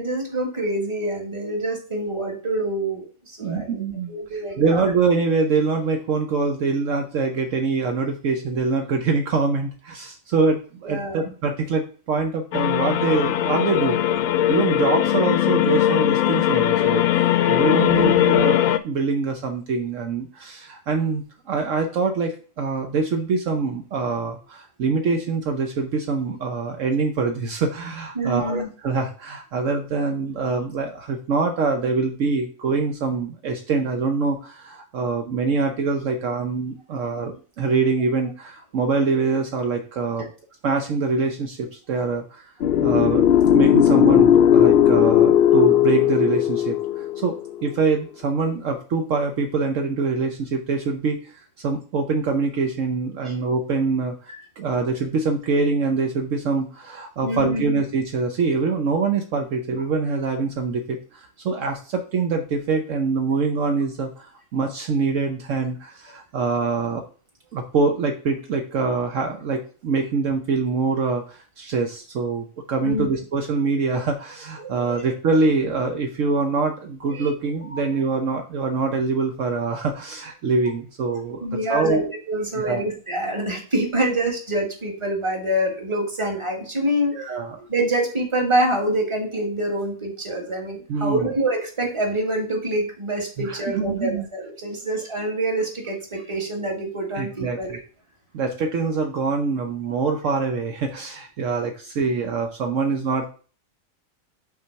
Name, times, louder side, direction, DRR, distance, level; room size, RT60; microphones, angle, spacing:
voice 1, 0.0-4.8 10.8-11.2 17.7-18.3 28.1-28.7 53.2-53.3 54.3-54.4 54.6-54.7 57.2-57.6 72.8-73.1 74.6-75.0 77.1-77.3 77.7-77.8 81.4-87.1 87.7-97.8, right 1 dB, 20° right, 1 dB, 1.6 m, -26 dB
voice 2, 3.4-14.0 14.5-18.6 18.8-40.3 40.6-42.4 42.8-43.3 43.5-51.3 51.6-67.0 67.5-82.0 82.6-82.8 87.1-87.6 90.9-91.3 93.4-94.3 97.1-97.8 98.3-103.3, right 4 dB, 65° right, 4 dB, 1.1 m, -24 dB
sound 1, 12.5-18.8, left 11 dB, 85° left, 1.0 m, -20 dB
sound 2, 42.6-47.7, left 10 dB, 65° left, 0.6 m, -17 dB
6.1 x 3.9 x 5.6 m, 0.39 s
omnidirectional pair, 1.4 m